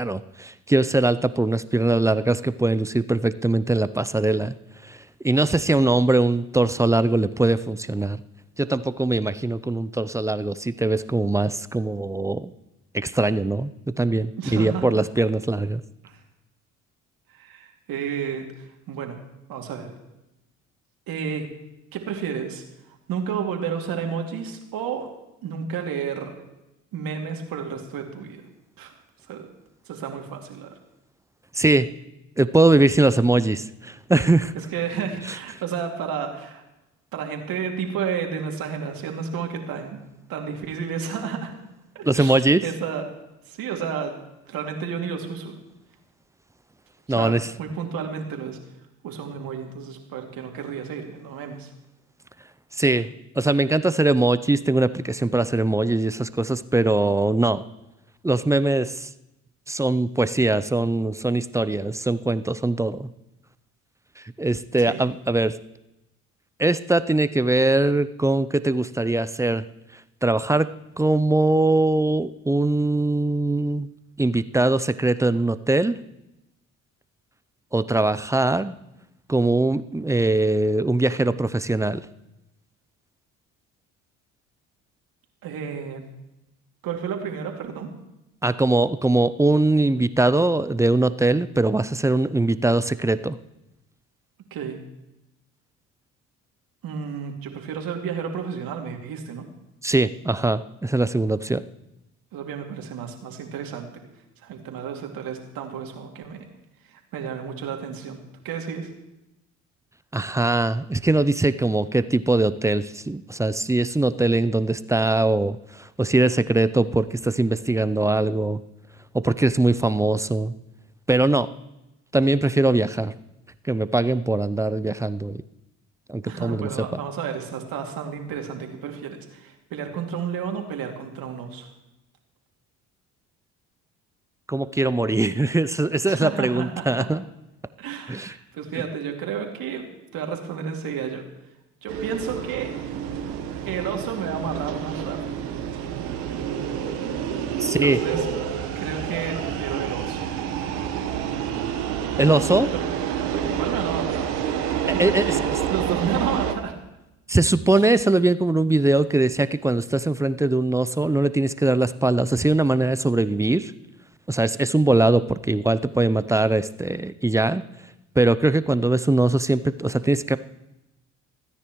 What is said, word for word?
no, quiero ser alta por unas piernas largas que pueden lucir perfectamente en la pasarela. Y no sé si a un hombre un torso largo le puede funcionar. Yo tampoco me imagino con un torso largo. Sí te ves como más como extraño, ¿no? Yo también iría por las piernas largas. Eh, bueno, vamos a ver. Eh, ¿Qué prefieres? ¿Nunca volver a usar emojis o nunca leer memes por el resto de tu vida? O sea, eso está muy fácil, la verdad. Sí, puedo vivir sin los emojis. Es que, o sea, para, para gente tipo de, de nuestra generación no es como que tan, tan difícil esa... ¿Los emojis? Esa, sí, o sea, realmente yo ni los uso. No, o sea, es... muy puntualmente los uso un emoji, entonces, ¿por qué no querría seguir? No memes. Sí, o sea, me encanta hacer emojis, tengo una aplicación para hacer emojis y esas cosas, pero no. Los memes son poesía, son, son historias, son cuentos, son todo. Este, a, a ver, esta tiene que ver con qué te gustaría hacer. Trabajar como un invitado secreto en un hotel o trabajar como un, eh, un viajero profesional. Eh, ¿Cuál fue la primera, perdón? Ah, como, como un invitado de un hotel, pero vas a ser un invitado secreto. Ok. Mm, yo prefiero ser viajero profesional, me dijiste, ¿no? Sí, ajá, esa es la segunda opción. Eso bien me parece más, más interesante. O sea, el tema de los hoteles tampoco es como que me, me llame mucho la atención. ¿Tú qué decís? Ajá, es que no dice como qué tipo de hotel. Si- O sea, si es un hotel en donde está o, o si eres secreto porque estás investigando algo o porque eres muy famoso. Pero no, también prefiero viajar, que me paguen por andar viajando, y- aunque todo el mundo lo Bueno, va- sepa. vamos a ver, esta está bastante interesante. ¿Qué prefieres? ¿Pelear contra un león o pelear contra un oso? ¿Cómo quiero morir? Esa, esa es la pregunta. Pues fíjate, yo creo que te voy a responder enseguida yo. Yo pienso que el oso me va a amarrar más rápido. Sí, Entonces, creo que prefiero el oso. el oso. Pero, pero igual me van a matar. eh, eh, es- es- Los dos me van a matar. Se supone, eso lo vi como en un video que decía que cuando estás enfrente de un oso no le tienes que dar la espalda. O sea, si hay una manera de sobrevivir, o sea, es, es un volado porque igual te puede matar este, y ya. Pero creo que cuando ves un oso siempre, o sea, tienes que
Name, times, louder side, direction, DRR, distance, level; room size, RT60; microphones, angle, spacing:
voice 1, 0.0-4.5 4.8-5.0 5.2-8.2 8.6-12.5 12.9-13.7 14.0-15.8 31.6-31.9 32.4-34.5 42.0-42.6 47.1-47.4 52.8-57.6 58.2-59.1 59.7-63.1 64.2-65.6 66.6-69.6 70.2-70.7 71.0-73.9 74.2-76.0 77.7-78.7 79.3-82.0 88.4-93.4 99.8-101.6 110.1-115.6 116.0-118.6 119.1-120.5 121.1-121.5 122.1-123.1 123.7-125.4 126.1-126.7 134.5-137.2 138.1-138.3 147.6-148.0 152.2-152.7 155.0-155.3 157.3-163.7 164.3-167.6 168.2-170.4, right 2 dB, 10° right, 14 dB, 0.5 m, -21 dB
voice 2, 14.4-14.9 16.0-16.2 17.3-19.2 19.5-19.9 21.1-21.5 21.9-22.6 23.1-25.1 25.4-26.4 26.9-28.4 28.8-28.9 29.3-29.5 29.9-30.7 34.5-36.6 37.1-40.0 40.3-41.5 41.9-43.0 43.5-44.2 44.5-45.6 47.1-48.6 49.0-51.7 64.9-65.1 85.4-86.1 86.8-87.9 94.5-94.8 96.8-99.5 102.3-103.9 104.4-106.4 106.9-108.2 108.4-108.9 126.2-131.7 136.1-137.1 137.8-139.9 140.1-141.3 141.8-142.8 143.7-145.4 147.6-148.3 148.7-150.2 152.7-152.8 153.3-154.3 154.9-156.8 157.8-157.9, right 7 dB, 60° right, 3 dB, 2.5 m, -31 dB
sound 1, 141.9-156.5, right 9 dB, 75° right, 1.3 m, -28 dB
27.0 x 9.8 x 3.1 m, 0.92 s
hypercardioid pair, 60°, 39 cm